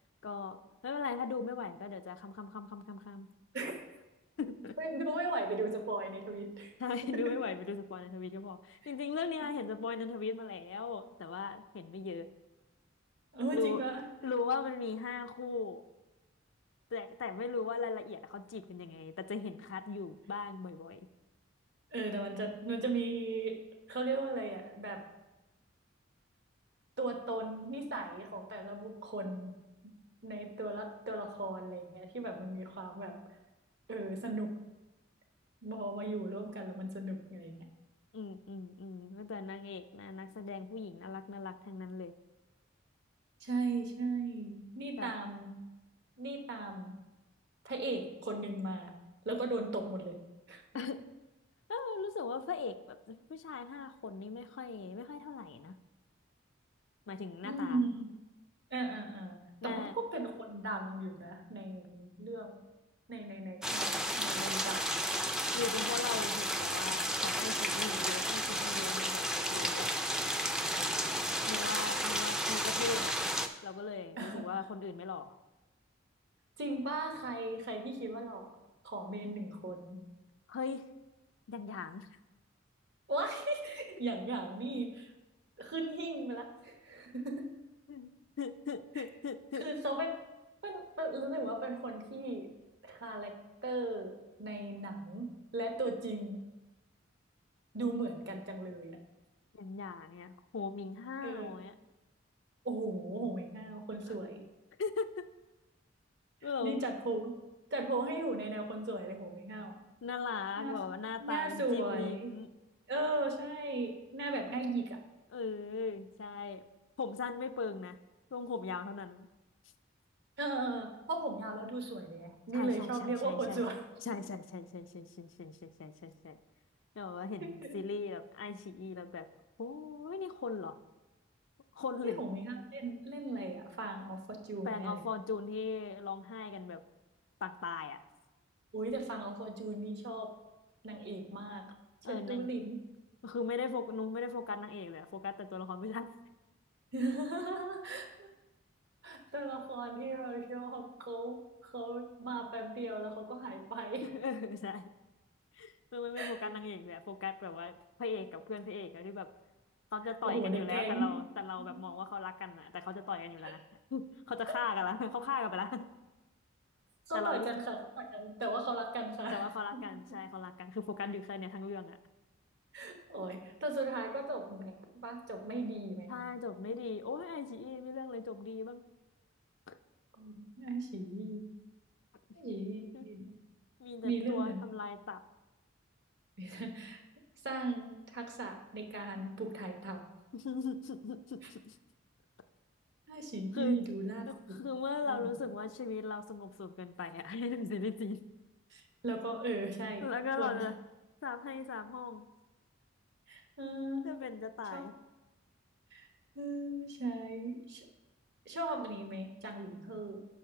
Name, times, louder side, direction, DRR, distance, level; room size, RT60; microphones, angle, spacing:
voice 1, 0.2-0.6 0.8-3.3 4.4-4.8 6.8-12.3 13.5-13.8 14.2-15.8 16.9-21.1 38.1-42.1 45.0-45.1 50.7-51.0 51.7-55.7 57.1-57.8 59.6-59.9 65.5-69.2 69.5-69.9 71.5-73.2 73.6-75.4 80.5-80.9 81.5-82.1 87.9-89.7 99.6-101.7 104.8-105.3 106.4-106.8 110.0-112.5 115.3-116.7 117.0-118.0 118.3-119.3 122.5-123.6 124.1-126.4 127.0-129.3 129.6-130.8 131.8-132.2 134.7-136.8 137.4-138.0 142.0-142.5 143.2-146.1 154.0-154.9 155.6-157.7 158.0-159.3 159.9-163.6 163.9-165.9 167.1-167.5 169.3-172.0 176.1-178.9 179.7-179.8 182.4-182.7 182.9-183.1 183.8-185.2 190.3-191.7 193.5-193.8 194.3-198.2 200.0-200.8 201.2-202.3 204.0-204.9, left 5 dB, 70° left, 10 dB, 0.4 m, -39 dB
voice 2, 4.8-6.7 7.1-7.3 9.4-9.5 13.3-14.0 21.9-23.6 23.9-25.0 27.0-29.5 30.2-33.2 33.9-34.5 35.6-37.7 43.4-45.5 46.2-46.9 47.6-48.9 49.2-50.2 50.5-50.6 57.4-58.1 58.7-62.6 63.1-64.9 74.2-74.4 76.6-78.6 78.8-80.0 83.1-85.1 85.6-87.5 89.6-90.2 90.6-92.5 92.8-93.4 93.6-96.4 97.7-99.0 101.2-101.6 102.6-104.4 106.6-107.3 107.7-109.7 110.6-110.8 111.2-112.3 112.9-115.0 120.4-123.8 127.4-127.8 132.0-135.0 138.7-140.3 140.8-141.6 142.1-142.8 146.9-148.3 149.0-154.1 156.2-156.5 160.2-161.1 161.7-161.8 164.5-164.6 167.1-169.4 169.7-169.8 172.7-176.1 180.2-181.4 182.3-183.3 184.0-184.6 186.4-187.0 187.4-190.0 193.1-194.3 195.0-195.3 198.7-200.1 200.4-200.6 203.3-204.1 204.7-204.8 205.9-206.1 206.3-207.8 208.4-210.2, right 2 dB, 60° right, 4 dB, 1.1 m, -37 dB
sound 1, 63.6-73.5, equal, 5° right, 0.4 m, -33 dB
6.4 x 5.5 x 5.7 m, 1.1 s
head